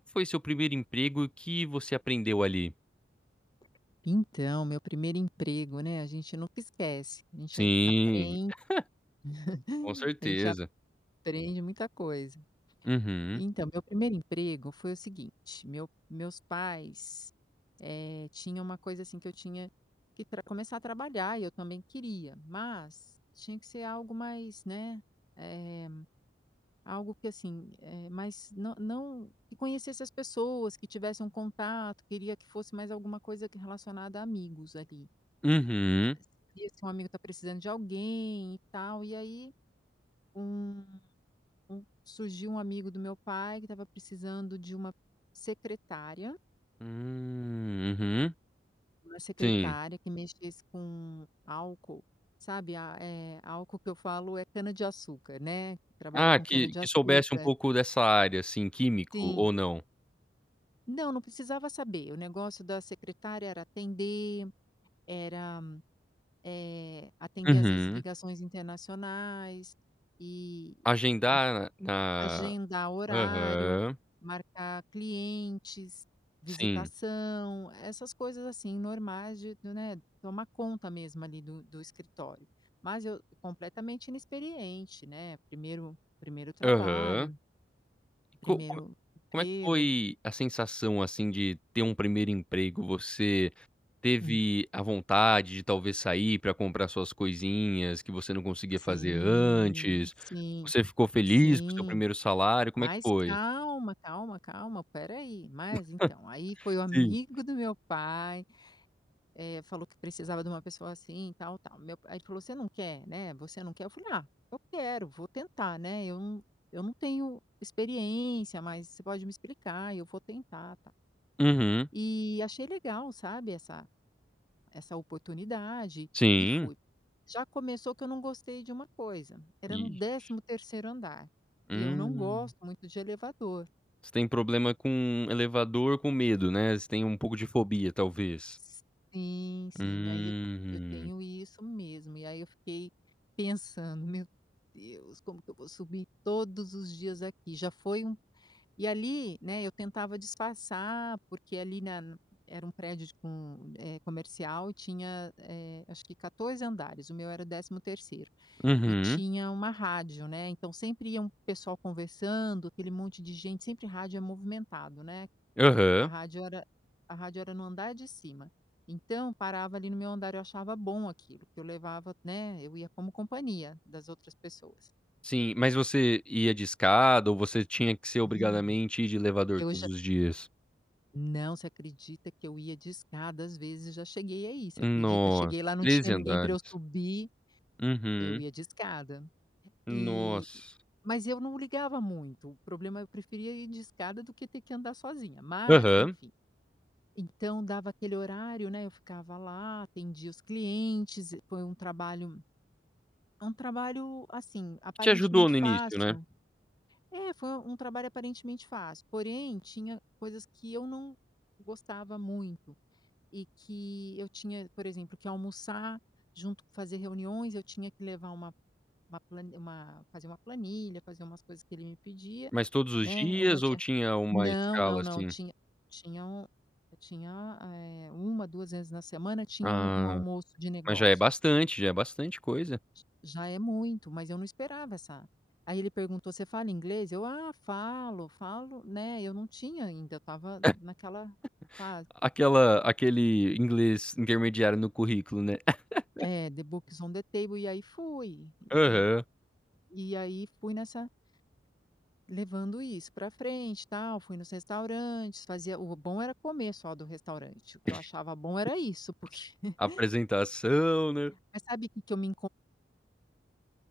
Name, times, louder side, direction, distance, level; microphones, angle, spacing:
voice 1, 0.1-2.7 7.5-8.4 8.7-8.8 9.9-10.7 12.8-13.4 35.4-36.2 46.8-48.3 49.4-49.7 56.1-59.8 67.4-68.0 70.8-72.5 73.1-74.0 76.5-76.9 86.6-87.3 88.5-88.8 89.3-93.5 94.0-100.3 100.6-103.4 105.7-106.1 106.9-107.1 121.4-121.9 126.1-126.7 129.7-130.0 131.7-132.4 134.1-138.6 139.8-141.1 158.6-159.2 165.6-166.1 175.2-180.5 184.8-185.5 185.8-186.5 187.8-188.4 189.9-190.4 195.7-196.1 205.0-206.1 222.5-225.3 229.6-230.2 230.9-232.8 240.6-240.7 241.7-241.9 242.2-246.3 248.7-249.2 257.9-258.1 259.8-261.3, equal, 5° left, 4.7 m, -28 dB
voice 2, 4.0-7.7 8.1-8.5 9.2-10.6 11.2-12.4 13.3-17.3 17.8-19.7 20.3-23.0 23.4-25.0 25.4-26.1 26.9-29.3 29.6-35.1 36.6-39.5 40.3-41.0 41.7-44.9 45.4-46.4 49.0-52.0 52.5-57.5 59.1-59.5 60.9-64.5 65.1-65.8 66.4-67.1 67.4-69.7 70.2-70.8 71.2-71.4 72.2-73.8 74.2-75.9 76.4-82.4 82.8-86.0 86.2-87.4 88.4-88.9 89.4-89.9 94.2-94.4 98.8-100.7 101.4-102.0 102.8-108.8 109.4-114.3 114.7-116.4 116.7-120.8 121.9-123.9 124.7-126.1 126.4-126.7 127.3-131.3 131.7-133.7 139.1-140.3 140.7-142.9 143.4-144.3 144.7-151.2 151.5-152.2 152.5-156.0 156.4-165.3 166.0-166.6 167.1-168.5 168.9-174.7 178.3-178.8 179.6-179.9 181.1-187.3 188.2-189.3 189.9-190.4 191.0-196.1 197.2-202.4 203.4-206.2 207.1-211.2 211.7-212.6 213.3-216.0 216.4-218.5 219.1-222.5 223.0-223.8 224.3-225.5 225.9-226.5 227.0-231.1 233.2-235.3 235.7-241.4 241.8-242.1 246.2-249.0 249.9-251.1 252.3-260.1 261.7-262.5, left 1 dB, 25° left, 7.7 m, -38 dB
head